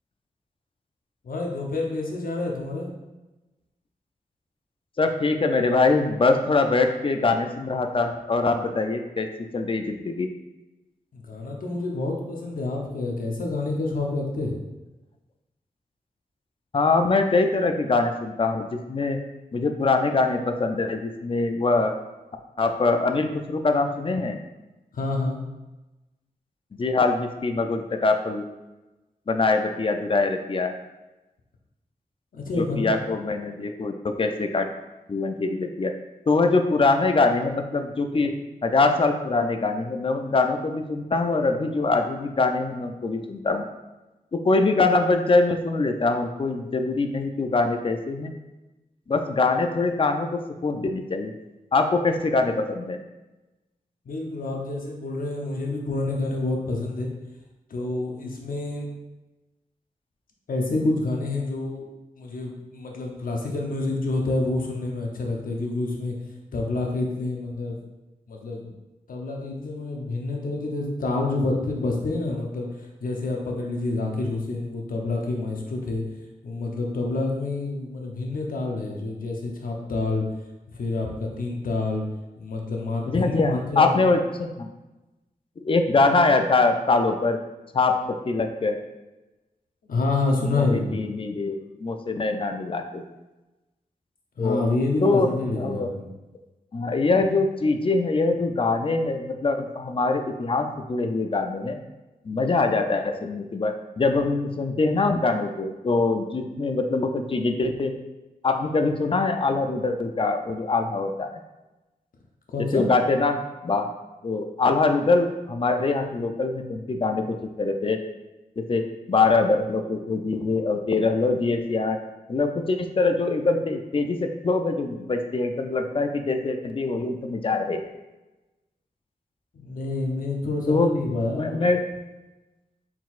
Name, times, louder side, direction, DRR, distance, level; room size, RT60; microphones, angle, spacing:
voice 1, 1.2-2.9 11.1-14.6 24.9-25.4 32.3-33.0 54.0-57.1 57.7-58.9 60.5-61.9 62.2-66.2 66.5-67.8 68.3-68.7 69.1-76.0 76.4-80.3 80.7-82.1 82.4-84.1 89.8-91.0 94.4-96.1 112.5-112.8 129.5-131.6, left 2 dB, 75° left, 0 dB, 0.8 m, -28 dB
voice 2, 5.0-9.3 9.5-10.3 16.7-19.2 19.5-21.9 22.6-24.4 26.8-28.4 29.3-30.7 32.6-34.7 35.1-35.9 36.3-38.3 38.6-43.7 44.3-48.3 49.1-51.3 51.7-53.0 83.1-84.7 85.6-87.4 87.7-88.8 90.4-93.0 94.4-94.6 95.0-95.3 95.6-95.9 96.7-101.8 102.2-107.9 108.4-111.4 112.7-113.9 114.2-118.0 118.6-122.0 122.3-127.8 130.7-131.0 131.3-131.8, left 3 dB, 35° left, 6 dB, 0.4 m, -23 dB
4.4 x 3.9 x 2.5 m, 1.1 s
wide cardioid pair, 85°, 15 cm